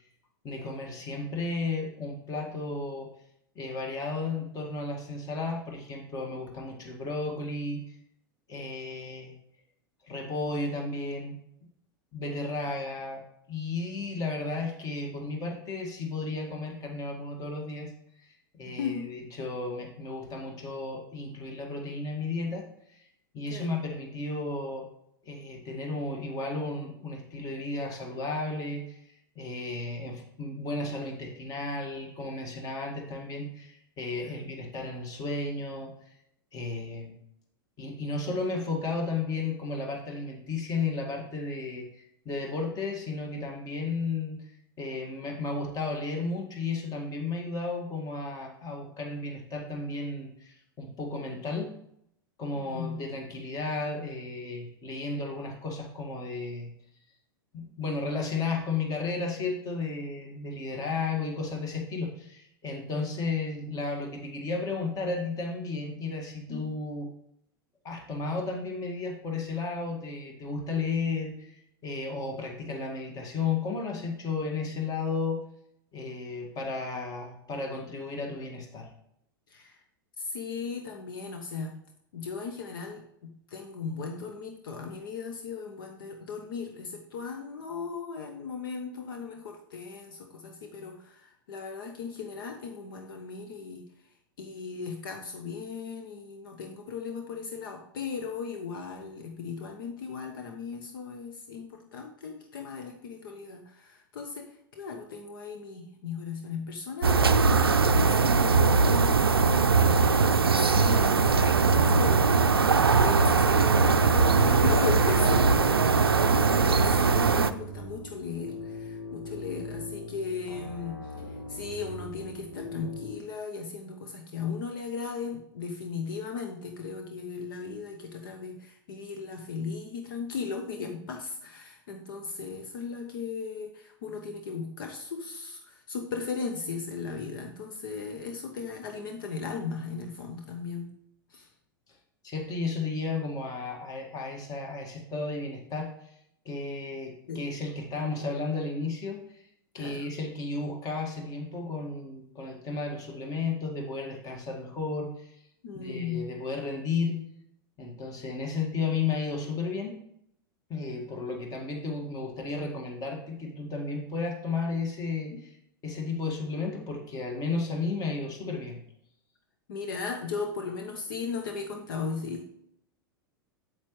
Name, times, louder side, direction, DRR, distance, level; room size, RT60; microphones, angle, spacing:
voice 1, 0.4-3.1 3.6-8.0 8.5-9.3 10.0-11.4 12.1-13.2 13.5-17.9 18.2-23.1 23.3-24.9 25.2-35.9 36.5-37.2 37.8-44.4 44.8-51.7 52.4-56.7 57.5-67.1 67.8-75.4 75.9-78.9 142.2-146.2 146.5-149.5 149.7-155.4 155.7-157.2 157.8-160.0 160.7-165.6 165.8-168.8, left 3 dB, 30° left, 2 dB, 1.9 m, -33 dB
voice 2, 18.6-19.1 23.5-23.8 34.1-34.5 52.6-53.0 66.5-66.6 79.5-79.8 80.2-81.8 82.1-93.8 94.4-140.9 141.3-141.5 147.3-147.4 149.8-150.1 155.6-156.3 165.3-165.4 169.7-172.5, left 5 dB, 65° left, 4 dB, 0.9 m, -37 dB
autumn-morning, 107.0-117.5, right 4 dB, 85° right, 0.4 m, -21 dB
sound 1, 113.2-123.2, left 3 dB, 85° left, 1.2 m, -40 dB
8.4 x 8.1 x 3.2 m, 0.73 s
figure-of-eight pair, 95°, 12 cm